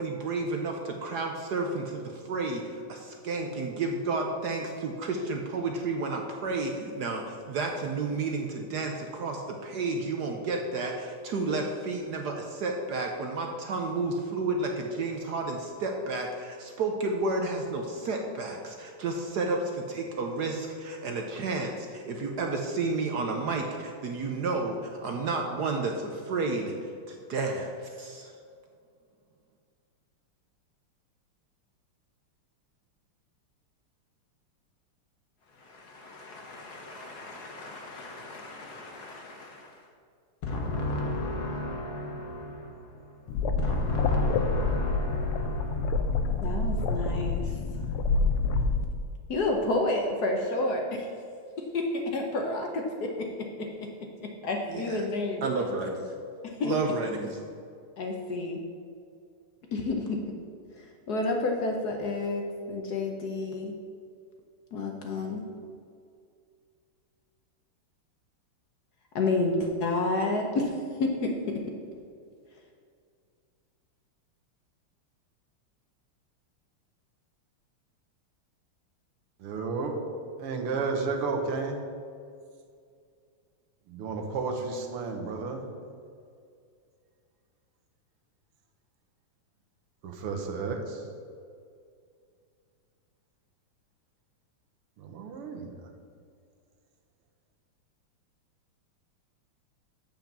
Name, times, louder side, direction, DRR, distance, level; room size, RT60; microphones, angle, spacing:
voice 1, 0.0-28.3 54.7-55.1 55.4-56.1 56.6-57.4, right 3 dB, 65° right, 2 dB, 1.0 m, -31 dB
voice 2, 35.6-39.8 40.4-43.2 43.6-45.9 46.4-47.6 49.3-51.1 51.6-53.9 54.4-55.4 56.4-56.7 58.0-58.6 59.7-60.2 60.8-63.7 64.7-65.4 69.1-70.7 71.0-71.3, left 2 dB, 60° left, 2 dB, 1.1 m, -31 dB
sound 1, 43.3-48.8, left 3 dB, 90° left, 1.6 m, -27 dB
voice 3, 79.4-80.0 80.4-81.8 83.9-85.6 90.0-91.1 95.0-95.9, right 4 dB, 85° right, 3 dB, 2.0 m, -32 dB
7.6 x 5.4 x 7.2 m, 2.3 s
omnidirectional pair, 2.4 m